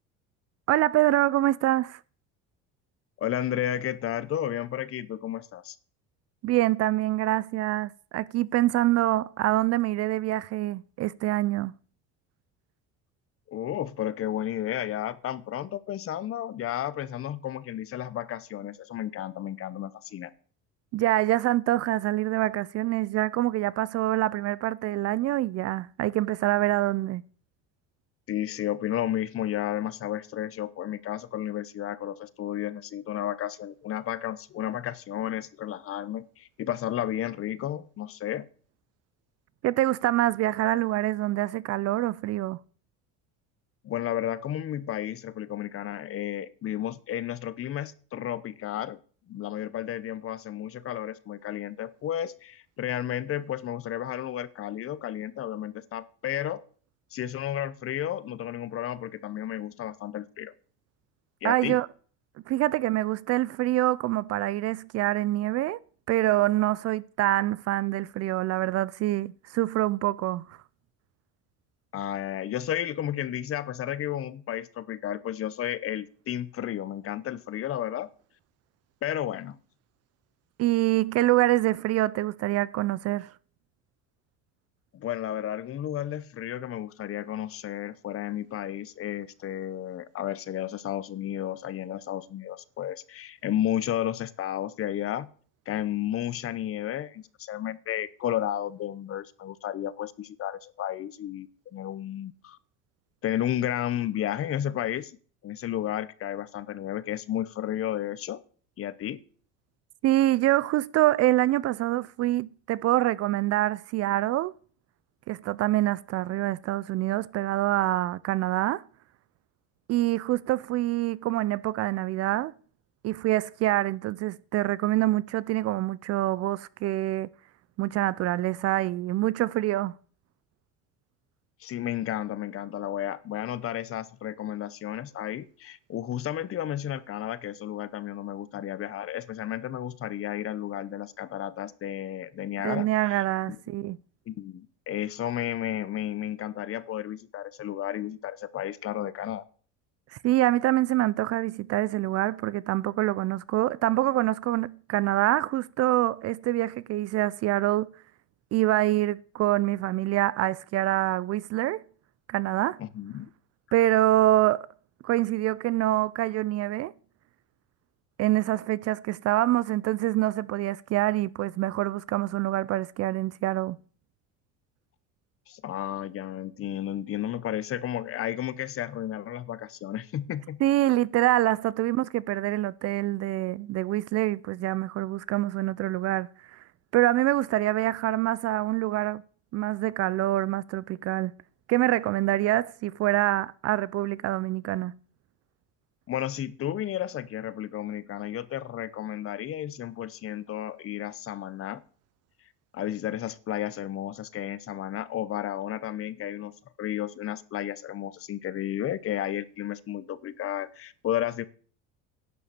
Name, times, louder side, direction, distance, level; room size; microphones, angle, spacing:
voice 1, 0.7-2.0 6.4-11.7 20.9-27.2 39.6-42.6 61.4-61.9 62.5-65.8 66.1-70.6 80.6-83.3 110.0-114.5 115.3-118.8 119.9-122.5 123.0-127.3 127.8-129.9 142.6-144.0 150.2-157.9 158.5-161.8 162.3-162.8 163.7-164.7 165.0-166.9 168.2-173.8 180.6-186.6 186.9-189.2 189.5-191.3 191.7-194.9, right 15 dB, 50° right, 0.4 m, -25 dB
voice 2, 3.2-5.8 13.5-20.3 28.3-38.5 43.8-49.0 49.3-56.6 57.1-60.5 61.4-61.8 71.9-78.1 79.0-79.6 84.9-95.3 95.7-102.6 103.2-105.2 105.4-108.4 108.8-109.2 131.6-143.2 143.5-143.6 144.3-149.4 162.8-163.3 165.9-166.1 175.5-180.6 196.1-201.8 202.7-206.5 206.8-211.5, left 11 dB, 40° left, 0.8 m, -32 dB
11.0 x 6.8 x 6.8 m
cardioid pair, 120°, 34 cm